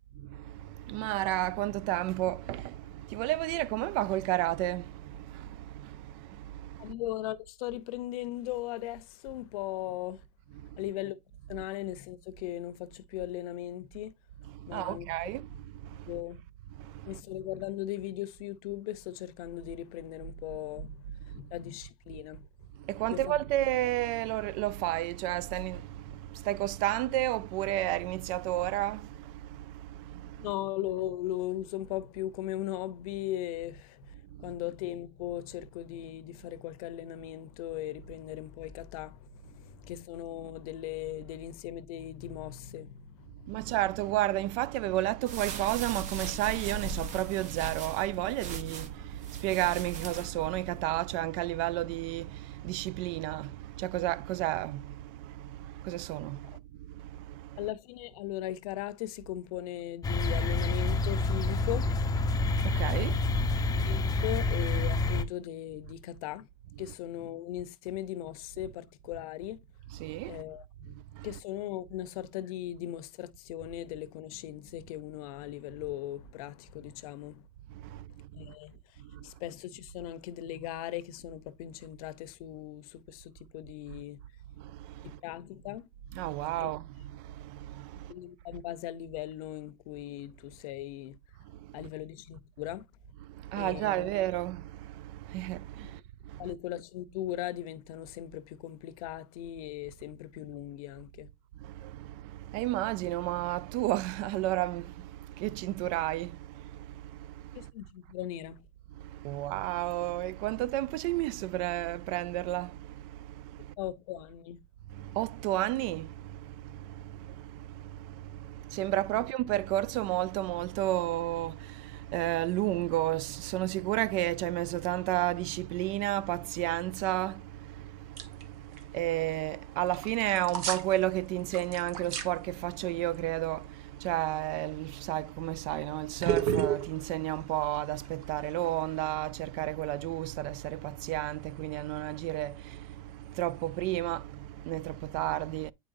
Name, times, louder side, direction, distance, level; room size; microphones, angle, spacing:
voice 1, 0.1-6.9 10.6-10.8 14.5-16.1 16.7-17.1 21.3-21.4 22.8-30.5 34.3-34.4 43.4-57.7 62.3-64.0 69.9-70.4 70.9-71.3 77.7-78.5 79.0-79.3 84.6-85.2 86.1-88.1 91.5-91.8 93.2-96.5 101.6-107.7 109.0-113.7 114.9-145.7, right 16 dB, 60° right, 0.4 m, -32 dB
voice 2, 6.8-10.3 10.8-11.2 11.5-14.1 14.7-15.1 16.1-16.4 17.1-22.4 23.1-23.4 30.4-43.7 57.6-61.9 62.9-63.1 63.9-66.5 66.8-69.6 70.3-70.9 71.2-77.5 77.9-78.0 78.4-84.2 85.0-85.9 86.6-86.7 88.1-91.2 91.7-92.9 93.6-94.1 95.9-96.0 96.4-101.3 107.5-108.6 113.8-114.6 119.1-119.2, left 13 dB, 80° left, 0.7 m, -38 dB
sound 1, 45.3-50.8, right 5 dB, 40° right, 0.9 m, -39 dB
sound 2, 60.0-65.2, left 2 dB, 20° left, 0.5 m, -28 dB
sound 3, 128.2-128.4 128.7-128.8 129.9-130.9 131.3-132.3 135.0-135.2 136.2-139.1, right 9 dB, 80° right, 1.2 m, -31 dB
8.6 x 4.9 x 2.6 m
supercardioid pair, 125°, 19 cm